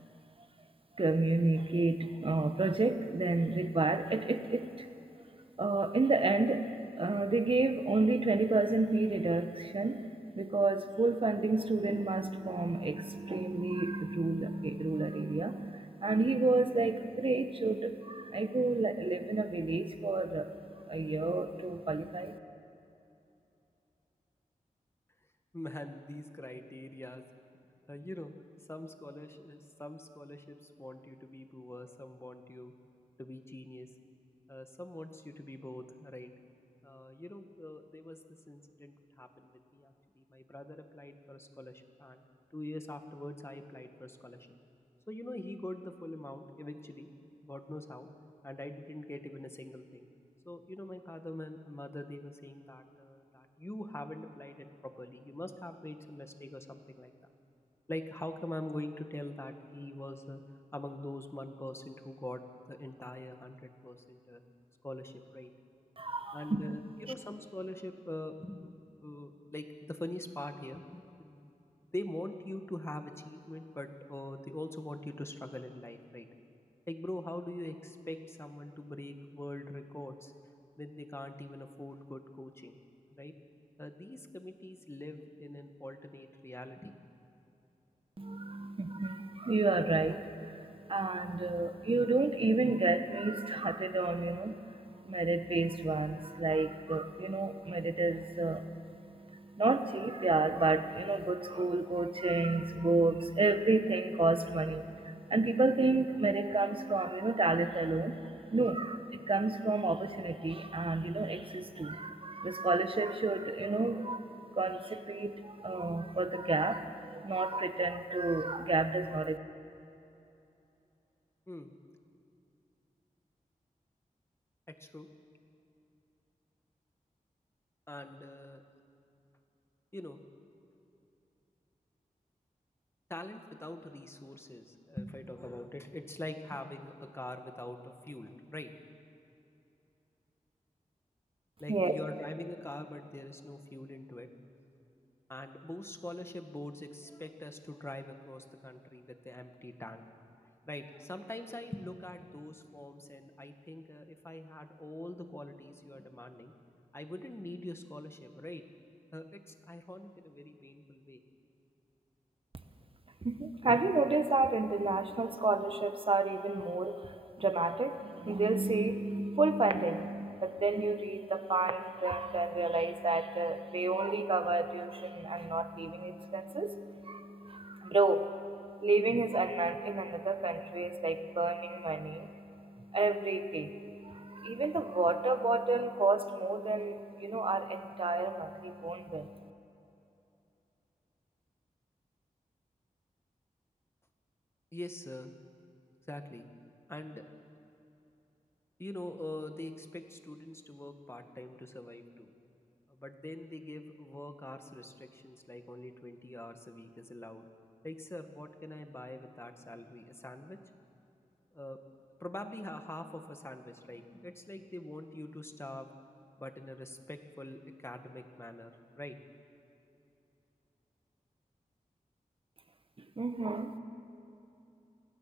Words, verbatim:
communicate uh, project then require it it, it uh, in the end uh, they gave only twenty percent fee reduction because full funding student must from extremely rural, rural area, and he was like, great, should I go li- live in a village for uh, a year to qualify? Man, these criterias, uh, you know, some scholarships, some scholarships want you to be poor, some want you to be genius, uh, some wants you to be both, right? Uh, you know, uh, there was this incident which happened with me actually. My brother applied for a scholarship, and two years afterwards, I applied for a scholarship. So, you know, he got the full amount eventually, God knows how, and I didn't get even a single thing. So, you know, my father and mother, they were saying that uh, that you haven't applied it properly. You must have made some mistake or something like that. Like, how come I'm going to tell that he was uh, among those one percent who got the entire hundred percent uh, scholarship, right? And uh, you know, some scholarship, uh, uh, like the funniest part here, they want you to have achievement, but uh, they also want you to struggle in life, right? Like, bro, how do you expect someone to break world records when they can't even afford good coaching, right? Uh, these committees live in an alternate reality. You are right. And uh, you don't even get me started on, you know, merit based ones. Like, uh, you know, merit is uh, not cheap, yeah, but, you know, good school, coachings, books, everything cost money. And people think merit comes from, you know, talent alone. No, it comes from opportunity and, you know, access too. The scholarship should, you know, concentrate uh, for the gap, not pretend to gap does not exist. Hmm, that's true. And uh, you know, talent without resources, uh, if I talk about it, it's like having a car without a fuel, right? Like you're Yes. driving a car, but there is no fuel into it. And most scholarship boards expect us to drive across the country with the empty tank. Right. Sometimes I look at those forms and I think uh, if I had all the qualities you are demanding, I wouldn't need your scholarship, right? Uh, it's ironic in a very painful way. Have you noticed that international scholarships are even more dramatic? They'll say full funding, but then you read the fine print and realize that uh, they only cover tuition and not living expenses. Bro, living is an- in another country is like burning money every day. Even the water bottle cost more than you know our entire monthly phone bill. Yes, sir. Exactly. And you know, uh, they expect students to work part time to survive too. Uh, But then they give work hours restrictions like only twenty hours a week is allowed. Like, sir, what can I buy with that salary? A sandwich? Uh, Probably ha- half of a sandwich, right? It's like they want you to starve, but in a respectful academic manner, right? Mm-hmm.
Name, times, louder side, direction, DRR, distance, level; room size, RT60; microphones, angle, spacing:
voice 1, 1.0-4.9 5.6-6.6 7.0-10.0 10.4-22.4 66.0-66.6 88.2-119.4 141.7-141.9 163.2-189.5 223.2-223.8, right 3 dB, 40° right, 9 dB, 1.3 m, -31 dB
voice 2, 25.5-27.2 27.9-28.3 28.7-32.7 33.2-33.9 34.5-36.3 36.8-38.2 38.5-42.2 42.5-44.4 45.1-47.1 47.4-48.1 48.4-50.1 50.5-57.1 57.9-60.4 60.7-62.4 62.7-64.4 64.8-65.5 66.3-68.7 69.0-71.5 71.9-76.3 76.9-80.3 80.8-82.8 83.1-83.3 83.8-86.9 121.5-121.7 124.7-125.1 127.9-128.6 129.9-130.2 133.1-138.7 141.6-144.3 145.3-150.0 150.7-156.5 156.9-158.6 159.1-161.2 194.7-195.3 196.1-196.5 196.9-197.2 198.8-202.3 202.9-207.5 207.8-210.6 211.5-211.8 212.2-215.9 216.4-219.2, left 1 dB, 20° left, 6 dB, 1.7 m, -44 dB
26.0 x 16.5 x 7.7 m, 2.8 s
wide cardioid pair, 80°, 14 cm